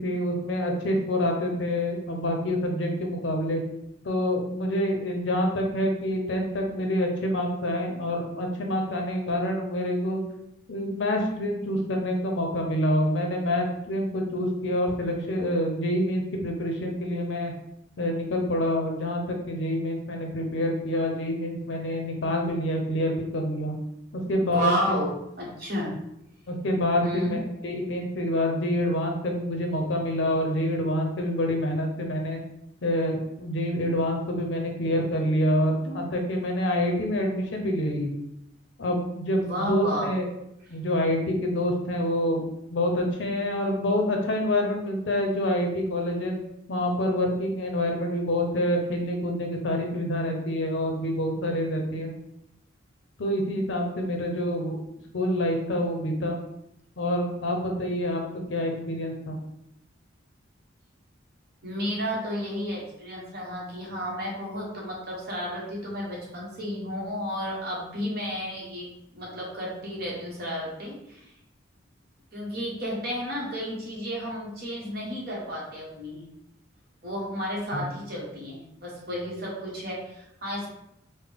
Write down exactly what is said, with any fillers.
थी, उसमें अच्छे स्कोर आते थे अब बाकी सब्जेक्ट के मुकाबले। तो मुझे जहाँ तक है कि टेंथ तक मेरे अच्छे मार्क्स आए, और अच्छे मार्क्स आने के कारण मेरे को मैथ स्ट्रीम चूज करने का मौका मिला, और मैंने मैथ स्ट्रीम को चूज किया और सिलेक्शन जेई मेंस की प्रिपरेशन के लिए मैं अ, निकल पड़ा। और जहाँ तक कि जेई मेंस मैंने प्रिपेयर किया, जेई मेंस मैंने निकाल भी लिया, क्लियर भी कर लिया। उसके बाद वाओ। फिर अच्छा। उसके बाद फिर हम्म। मैंने जेई मेंस के बाद जेई एडवांस का भी मुझे मौका मिला, और जेई एडवांस से भी बड़ी मेहनत से मैंने जेई एडवांस को भी मैंने क्लियर कर लिया, और जहाँ तक कि मैंने आईआईटी में एडमिशन भी ले ली। अब जब वाह दोस्त वाह। है, जो आईआईटी के दोस्त हैं वो बहुत अच्छे हैं, और बहुत अच्छा एनवायरनमेंट मिलता है जो आईआईटी कॉलेज है। वहाँ पर वर्किंग एनवायरनमेंट भी बहुत है, खेलने कूदने की सारी सुविधा रहती है, और भी बहुत सारे रहती है। तो इसी हिसाब से मेरा जो स्कूल लाइफ था वो बीता। और आप बताइए, आपका क्या एक्सपीरियंस था? मेरा तो यही एक्सपीरियंस रहा कि हाँ, मैं बहुत मतलब शरारती तो मैं बचपन से ही हूँ, और अब भी मैं ये मतलब करती रहती हूँ शरारतें। क्योंकि कहते हैं ना, कई चीजें हम चेंज नहीं कर पाते अपनी, वो हमारे साथ ही चलती हैं, बस वही सब कुछ है। हाँ,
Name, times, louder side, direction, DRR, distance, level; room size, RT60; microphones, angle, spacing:
voice 1, 0.0-3.6 4.0-10.2 10.7-17.5 18.0-23.7 24.3-25.0 26.5-27.4 27.6-32.4 32.8-38.1 38.8-40.3 40.7-42.4 42.7-46.3 46.7-52.1 53.2-54.8 55.1-56.4 57.0-58.2 58.5-59.4 77.7-77.9, left 1 dB, 65° left, 2 dB, 0.6 m, -27 dB
voice 2, 24.5-25.9 27.0-27.4 39.4-40.1 61.6-68.9 69.1-71.3 72.3-76.2 77.0-80.7, equal, 50° right, -3 dB, 1.0 m, -32 dB
3.5 x 2.1 x 3.4 m, 0.80 s
head